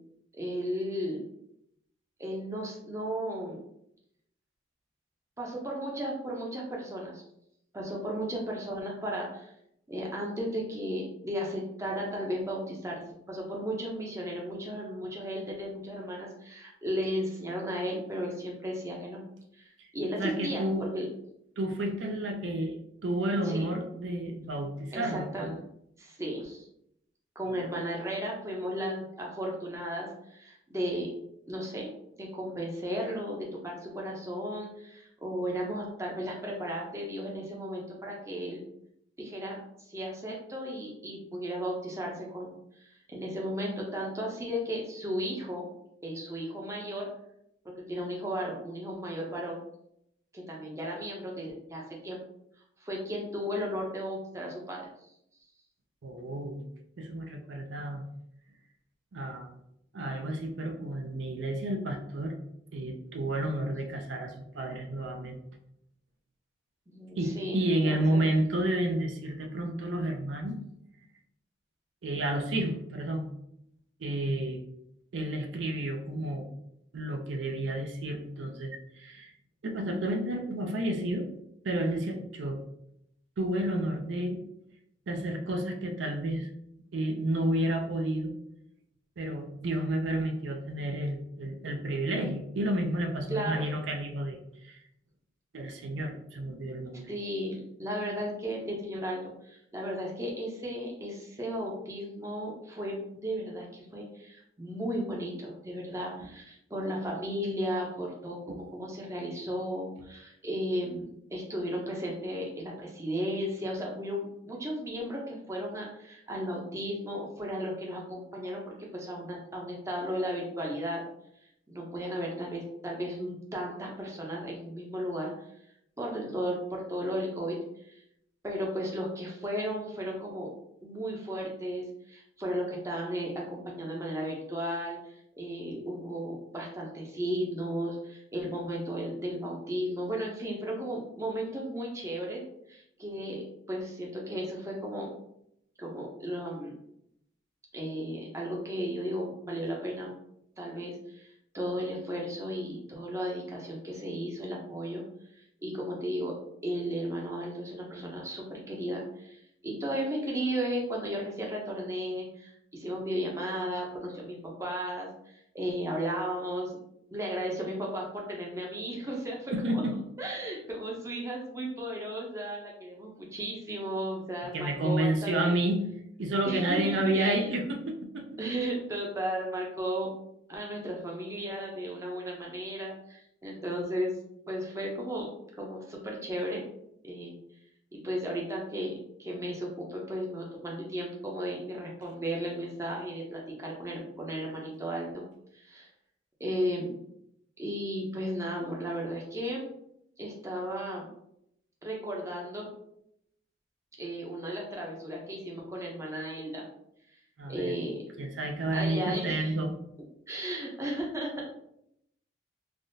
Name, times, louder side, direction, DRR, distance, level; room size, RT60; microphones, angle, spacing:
voice 1, 0.4-1.2 2.2-3.6 5.4-7.2 7.7-9.5 9.9-13.0 13.3-19.2 19.5-21.1 23.4-23.7 24.9-25.6 26.0-26.7 27.4-31.1 31.5-31.9 32.2-38.6 39.2-39.6 39.9-45.7 46.0-47.1 47.6-49.6 50.3-52.2 52.8-54.9 66.9-68.3 93.3-93.7 97.1-121.0 121.7-125.3 126.0-127.9 128.4-130.5 130.8-142.4 142.7-145.1 145.8-146.7 147.7-150.1 150.6-151.3 151.5-155.0 155.6-156.4 156.6-166.8 167.1-169.8 170.2-175.5 176.4-177.5 178.4-180.1 180.5-184.2 184.5-185.3 185.6-186.6 187.0-187.4 187.9-195.2 195.5-195.9 196.4-197.0 197.6-199.7 200.2-201.1 201.8-202.7 204.0-206.6 207.5-208.0 208.7-209.5 210.3-211.5, equal, 15° right, -2 dB, 0.5 m, -35 dB
voice 2, 20.2-20.8 21.6-25.6 27.5-27.7 56.0-56.7 57.0-58.0 59.1-59.5 59.9-62.3 62.7-65.4 67.2-70.6 72.0-73.3 74.0-74.6 75.1-76.5 76.9-79.3 79.6-81.3 81.6-82.6 83.4-84.4 85.1-86.5 86.9-88.3 89.2-94.4 94.6-94.8 95.5-97.1 108.5-108.6 169.5-170.0 174.5-175.8 176.2-178.3 207.4-207.7 208.2-209.8, right 1 dB, 80° right, 3 dB, 0.5 m, -31 dB
3.4 x 2.3 x 2.6 m, 0.76 s
head